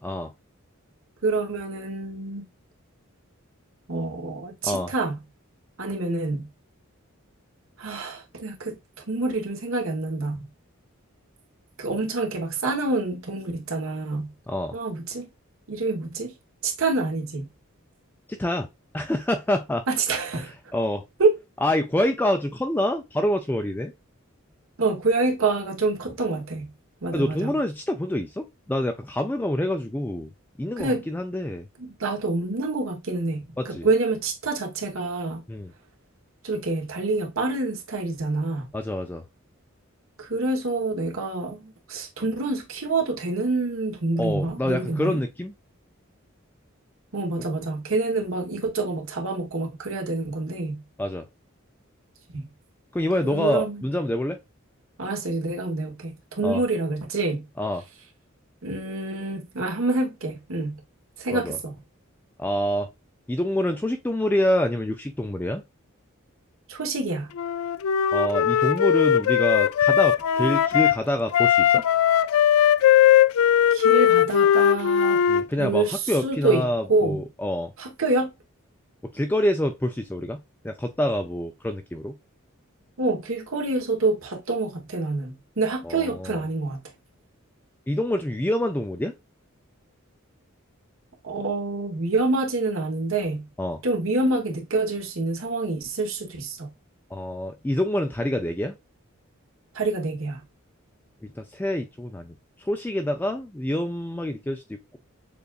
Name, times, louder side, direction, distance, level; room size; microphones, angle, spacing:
voice 1, 1.2-2.5 3.9-5.2 5.8-6.5 7.8-8.8 9.1-10.5 11.8-14.4 14.7-15.3 15.7-16.3 16.6-17.5 19.9-20.5 21.2-21.3 24.8-26.8 27.0-27.6 30.8-31.0 31.8-35.4 36.4-38.7 40.2-45.2 47.1-50.9 52.3-52.5 53.2-53.8 55.0-57.5 58.6-60.8 61.2-61.8 66.7-67.3 73.7-75.2 75.6-77.3 77.8-78.3 83.0-86.8 91.2-93.5 93.8-96.7 99.7-100.5, right 3 dB, 75° right, 1.2 m, -27 dB
voice 2, 18.3-18.7 18.9-19.8 20.7-21.0 21.6-23.9 27.1-30.3 30.6-31.7 33.6-33.9 35.5-35.7 38.7-39.2 44.2-45.5 51.0-51.2 52.9-54.4 56.4-56.6 57.6-57.8 61.3-61.6 62.4-62.9 63.3-65.6 68.1-71.8 75.3-77.7 79.1-80.4 80.6-82.1 85.8-86.4 87.9-89.1 93.6-93.8 97.1-98.7 101.2-105.0, left 1 dB, 10° left, 0.3 m, -26 dB
Wind instrument woodwind instrument, 67.4-71.0 71.3-75.5, left 10 dB, 85° left, 0.3 m, -19 dB
6.7 x 2.5 x 2.4 m
head